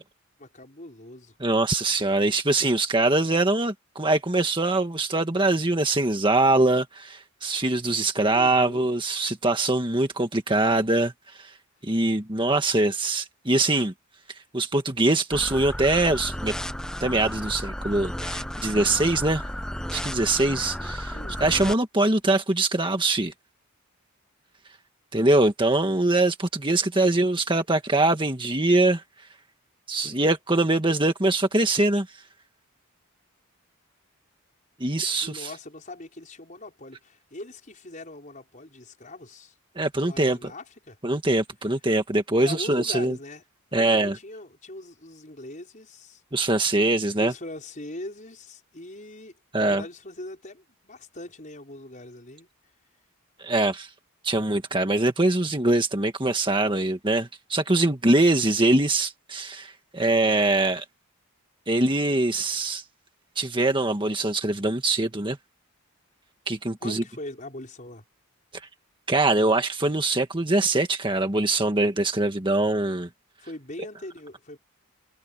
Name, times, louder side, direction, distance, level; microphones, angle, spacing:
voice 1, 0.4-1.4 8.3-8.9 21.1-21.4 35.2-39.5 40.0-41.0 42.4-43.4 43.8-46.2 47.1-52.5 66.8-68.0 73.4-74.6, left 2 dB, 35° left, 5.9 m, -41 dB
voice 2, 1.4-11.5 11.8-13.9 14.3-16.5 17.0-19.5 19.9-21.1 21.4-23.3 25.1-29.0 29.9-32.1 34.8-35.5 39.7-40.5 41.0-43.2 43.7-44.2 46.3-47.3 49.5-49.8 53.4-53.9 54.2-60.8 61.7-62.8 63.3-65.4 66.5-67.0 69.1-73.1, right 2 dB, 20° right, 1.7 m, -23 dB
sound 1, 15.3-21.7, equal, 5° left, 0.6 m, -33 dB
head